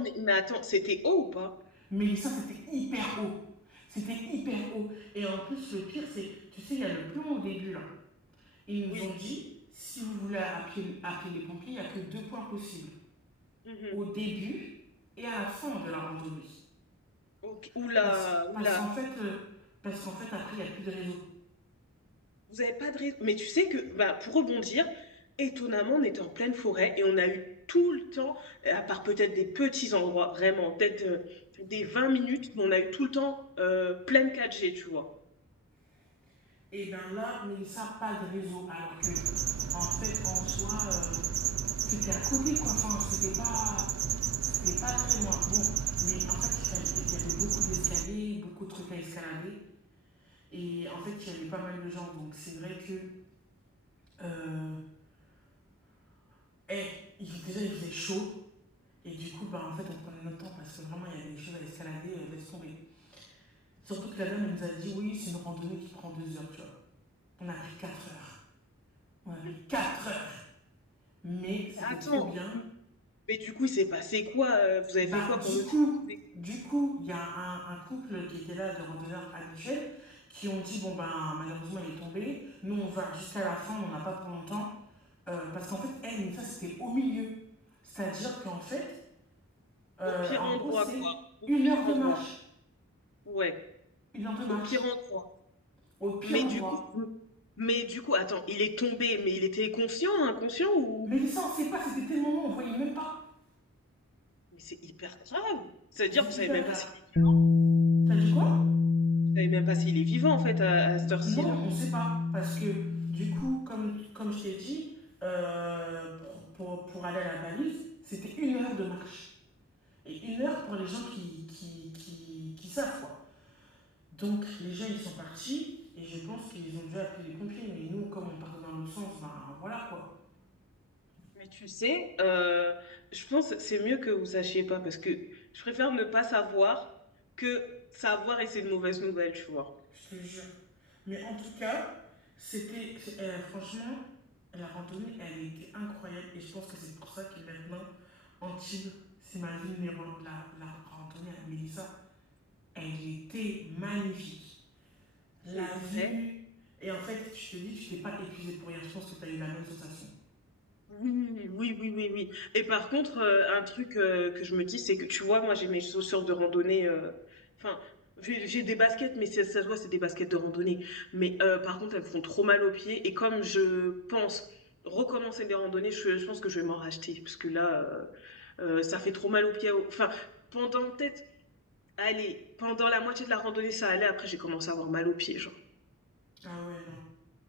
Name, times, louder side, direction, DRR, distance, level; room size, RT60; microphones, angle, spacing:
voice 1, 0.0-1.5 8.8-9.1 13.6-14.0 17.4-18.8 22.5-24.9 25.4-27.4 27.7-31.2 31.6-35.1 71.8-72.2 72.5-72.6 73.3-75.6 90.1-91.1 91.8-92.2 93.3-93.6 94.5-95.2 96.2-96.6 96.9-97.1 97.6-101.1 104.5-105.6 106.0-106.7 107.2-107.3 109.3-111.6 131.3-135.2 135.5-136.8 137.4-137.7 138.0-139.7 155.5-155.7 155.9-156.1 160.9-167.1 167.6-167.8 168.2-174.4 174.8-180.3 180.5-181.1 182.0-185.5, left 3 dB, 65° left, 6 dB, 1.3 m, -30 dB
voice 2, 1.7-3.4 3.7-7.9 8.4-9.4 9.7-12.9 13.9-14.7 15.2-16.6 17.7-18.2 18.5-19.4 19.8-21.2 36.7-41.2 41.8-43.9 44.4-49.6 50.2-53.1 54.2-54.8 56.7-58.3 59.0-63.4 63.8-66.7 67.4-68.3 69.2-70.4 71.2-72.5 75.0-75.9 76.3-84.7 85.3-87.3 87.8-89.0 90.0-91.0 91.5-92.3 94.1-94.8 96.0-96.7 101.1-103.2 106.1-106.8 108.1-108.6 111.0-114.9 115.2-119.2 120.0-123.8 124.2-130.1 139.9-140.5 140.8-141.9 142.4-144.0 144.5-148.9 149.2-151.9 152.7-154.5 155.4-156.3 156.8-160.1 186.4-187.0, equal, 5° left, -5 dB, 5.1 m, -37 dB
sound 1, 39.0-48.1, right 10 dB, 75° right, 0.6 m, -31 dB
Bass guitar, 107.2-113.4, left 4 dB, 40° left, 1.3 m, -26 dB
29.0 x 11.0 x 2.7 m, 0.75 s
head